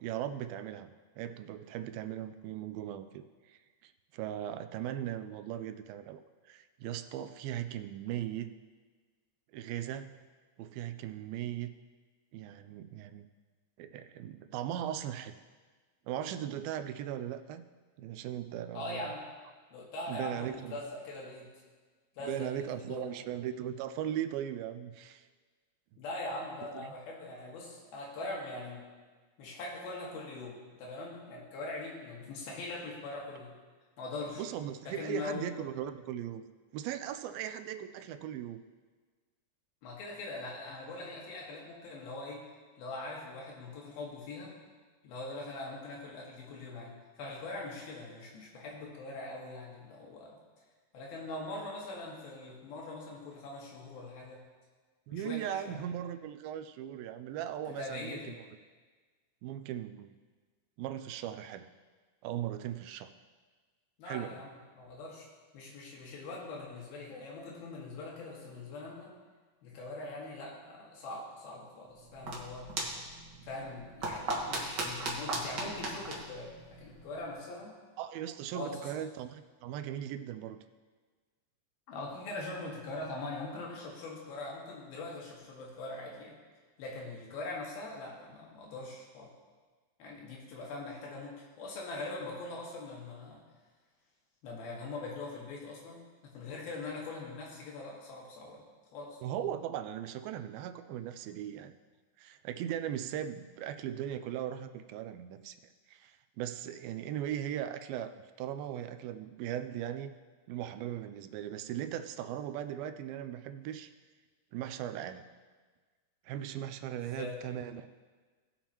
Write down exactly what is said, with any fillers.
يا رب تعملها، هي بتبقى بتحب تعملها في يوم الجمعة وكده. فأتمنى والله بجد تعملها بكرة. يا اسطى فيها كمية غذاء، وفيها كمية يعني يعني طعمها أصلا حلو. أنا معرفش أنت دوقتها قبل كده ولا لأ، عشان أنت اه يا عم، دقتها يا باين عم، عليك. وبتلزق كده بالايد، باين تلزق عليك الايد قرفان، مش بصراحه. فاهم ليه. طب أنت قرفان ليه طيب يا عم؟ لا يا عم، لا انا بحب يعني. بص انا الكوارع يعني مش حاجه اكلها كل يوم تمام، يعني الكوارع دي يعني مستحيل اكل كوارع كل يوم، ما بص، اقدرش. هو مستحيل لكن اي حد لو، ياكل وجبات كل يوم. مستحيل اصلا اي حد ياكل اكله كل يوم. ما كده كده لا انا بقول لك، لا في اكلات ممكن اللي هو ايه، اللي هو عارف الواحد من كتر حبه فيها، اللي هو يقول لك لا انا ممكن اكل الاكل دي كل يوم عادي. فالكوارع مش كده، مش مش بحب الكوارع قوي يعني اللي هو. ولكن لو مره مثلا في ال- مره مثلا كل خمس شهور ولا حاجه، مش ليه يا وحش عم يعني. مره كل خمس شهور يا عم؟ لا، هو مثلا ممكن تدابير. مره، ممكن مره في الشهر حلو، او مرتين في الشهر لا حلو يا قوي. عم ما اقدرش، مش مش مش الوجبه بالنسبه لي كده، هي ممكن تكون بالنسبه لك كده، بس بالنسبه لي انا الكوارع يعني لا، صعبه صعبه خالص، فاهم اللي هو، فاهم يعني مش مش ممتع، ممكن شوربه الكوارع لكن الكوارع نفسها اه يا اسطى، شوربه القاهره خالص. دي طعمها طعمها جميل جدا برضه. اه كده كده شوربه الكوارع طعمها يعني، ممكن انا اشرب شوربه كوارع، ممكن دلوقتي اشرب شوربه كوارع عادي يعني. لكن الكوارع نفسها لا، ما ما اقدرش خالص. يعني دي بتبقى فاهم محتاجه نوم، واصلا انا غالبا باكلها اصلا لما لما يعني هما بياكلوها في البيت اصلا، لكن غير كده ان انا اكلها من نفسي كده لا، صعب صعب أوي خالص. وهو طبعا انا مش هاكلها منها، هاكلها من نفسي ليه يعني؟ اكيد يعني انا مش ساب اكل الدنيا كلها واروح اكل كوارع من نفسي يعني. بس يعني anyway، هي اكله محترمه، وهي اكله بجد يعني المحببه بالنسبه لي. بس اللي انت هتستغربه بقى دلوقتي ان انا ما بحبش المحشي ورق العنب. ما بحبش المحشي ورق العنب ازاي؟ تماما.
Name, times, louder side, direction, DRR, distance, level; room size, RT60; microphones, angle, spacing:
voice 1, 0.0-0.9 1.2-8.5 9.5-10.2 10.6-11.7 12.3-13.3 13.8-15.3 16.1-17.6 18.0-19.1 20.1-20.8 22.3-25.2 26.7-26.9 34.4-36.4 36.7-38.6 55.1-58.4 59.4-60.1 60.8-61.7 62.2-63.1 64.1-64.4 78.0-80.6 99.2-101.8 102.2-105.6 105.9-110.2 110.5-113.9 114.5-115.3 116.3-117.9, right 11 dB, 85° right, 9 dB, 2.3 m, -38 dB
voice 2, 18.7-19.3 19.7-21.5 22.2-23.2 26.0-28.8 29.4-33.5 34.0-34.4 34.9-35.5 39.8-42.5 42.8-44.5 45.0-50.4 50.9-54.4 55.1-55.8 57.7-58.3 64.0-65.3 65.5-69.1 69.6-72.7 73.4-77.7 78.5-79.0 81.9-86.4 86.8-89.3 90.0-93.4 94.4-98.6 98.9-99.2 116.9-117.4, left 2 dB, 85° left, -3 dB, 3.8 m, -42 dB
sound 1, 71.9-77.3, right 2 dB, 55° right, 1.1 m, -38 dB
18.5 x 7.1 x 3.0 m, 1.4 s
omnidirectional pair, 4.2 m